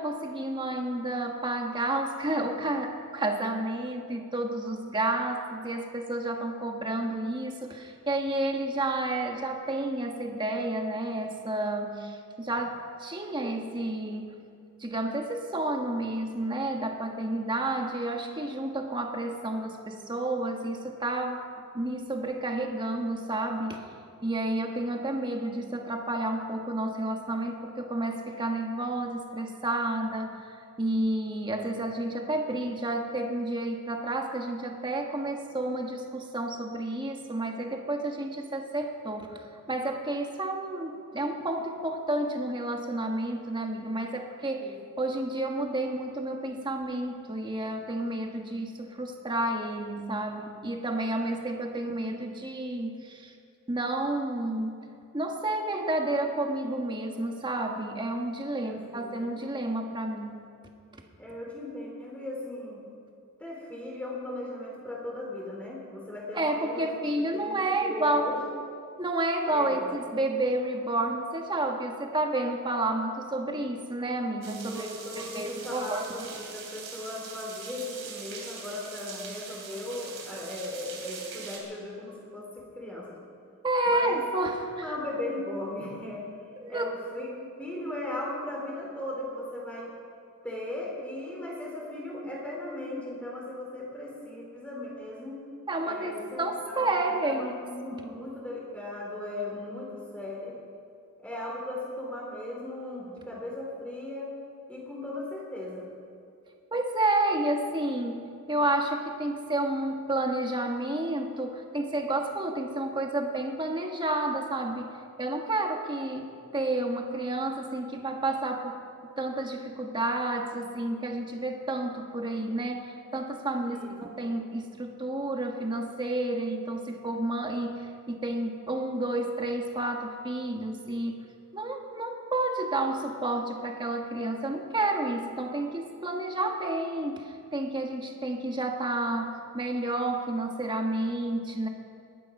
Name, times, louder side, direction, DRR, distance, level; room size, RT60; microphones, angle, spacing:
voice 1, 0.0-14.4 14.8-21.4 21.7-23.8 24.2-30.5 30.8-44.7 45.0-53.3 53.7-54.8 55.1-60.5 66.3-68.3 69.0-74.9 75.2-76.0 83.6-84.8 86.6-86.9 95.7-97.5 106.7-114.9 115.2-118.8 119.2-131.2 131.5-141.7, right 2 dB, 20° right, 3 dB, 1.4 m, -30 dB
voice 2, 58.6-59.2 61.2-62.8 63.4-68.4 69.5-69.9 74.7-83.2 83.9-84.2 84.8-86.3 86.7-89.9 90.4-95.4 95.9-100.6 101.2-104.3 104.7-105.8 123.6-124.2, left 1 dB, 5° left, -3 dB, 3.8 m, -37 dB
sound 1, 74.4-81.6, right 5 dB, 65° right, 3.0 m, -43 dB
20.0 x 11.5 x 5.3 m, 2.4 s
head